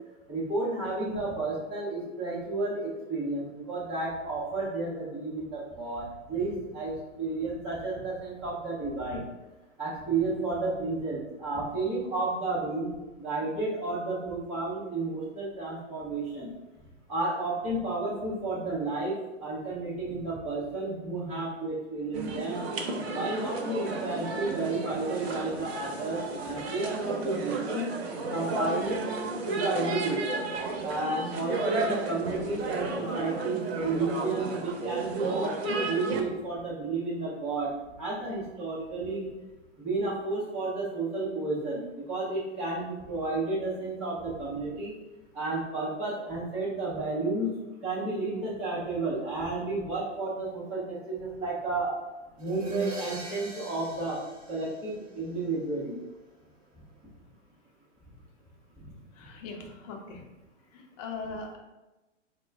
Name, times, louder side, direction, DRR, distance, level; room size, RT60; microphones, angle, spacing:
voice 1, 0.3-9.2 9.8-16.5 17.1-22.7 23.1-27.9 28.3-29.1 29.4-30.5 30.8-37.7 38.0-39.3 39.8-44.9 45.3-47.5 47.8-51.9 52.4-54.2 54.5-56.0 58.8-58.9, right 2 dB, ahead, -10 dB, 0.3 m, -32 dB
sound 1, 22.1-36.2, right 3 dB, 55° right, 0.7 m, -33 dB
sound 2, 52.4-55.3, right 2 dB, 85° right, 0.9 m, -43 dB
voice 2, 59.2-60.2 60.7-61.6, left 4 dB, 30° left, 1 dB, 0.6 m, -40 dB
4.2 x 2.2 x 3.5 m, 1.1 s
figure-of-eight pair, 110°, 37 cm